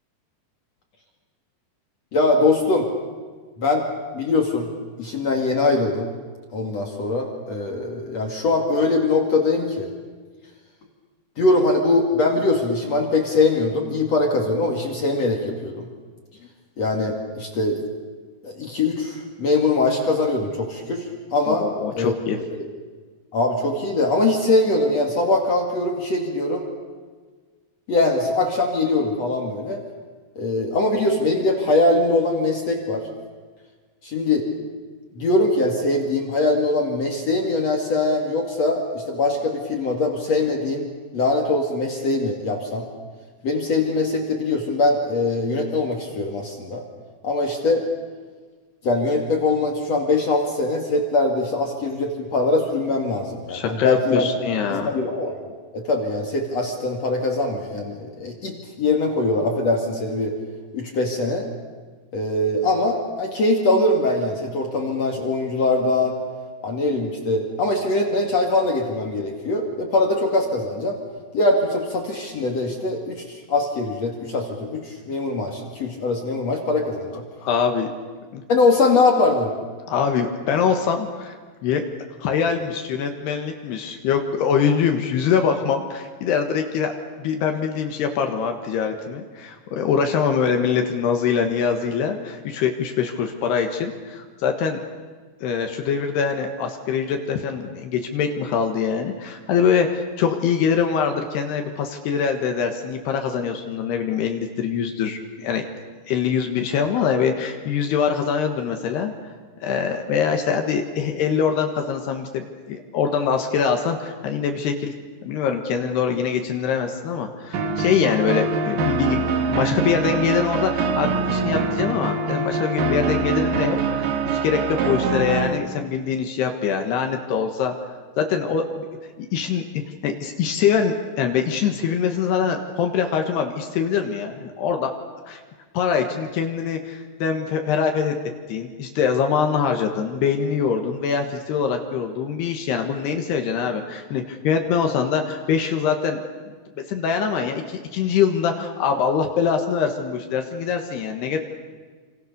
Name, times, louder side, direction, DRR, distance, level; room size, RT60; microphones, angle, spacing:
voice 1, 2.1-2.9 3.6-3.9 4.1-4.7 5.0-6.1 6.5-9.9 11.4-15.9 16.8-17.8 18.4-21.7 21.9-22.1 22.6-22.7 23.3-26.7 27.9-29.8 30.4-33.1 34.0-34.5 35.1-40.9 41.1-42.9 43.4-46.8 47.2-47.9 48.8-54.3 54.7-60.3 60.7-61.5 62.1-66.2 66.6-71.0 71.3-77.2 78.5-79.5, left 2 dB, 45° left, 2 dB, 2.9 m, -22 dB
voice 2, 21.5-22.4 53.5-54.9 77.4-77.9 78.3-78.4 79.9-81.4 81.6-81.9 82.2-94.8 95.4-105.7 106.1-109.1 109.6-114.9 115.3-127.8 128.2-128.9 129.2-134.9 135.3-135.4 135.7-138.2 138.5-146.2 146.9-151.4, left 7 dB, 75° left, 5 dB, 3.5 m, -23 dB
sound 1, 117.5-125.5, right 4 dB, 60° right, 3.1 m, -24 dB
27.5 x 27.0 x 6.9 m, 1.4 s
omnidirectional pair, 4.9 m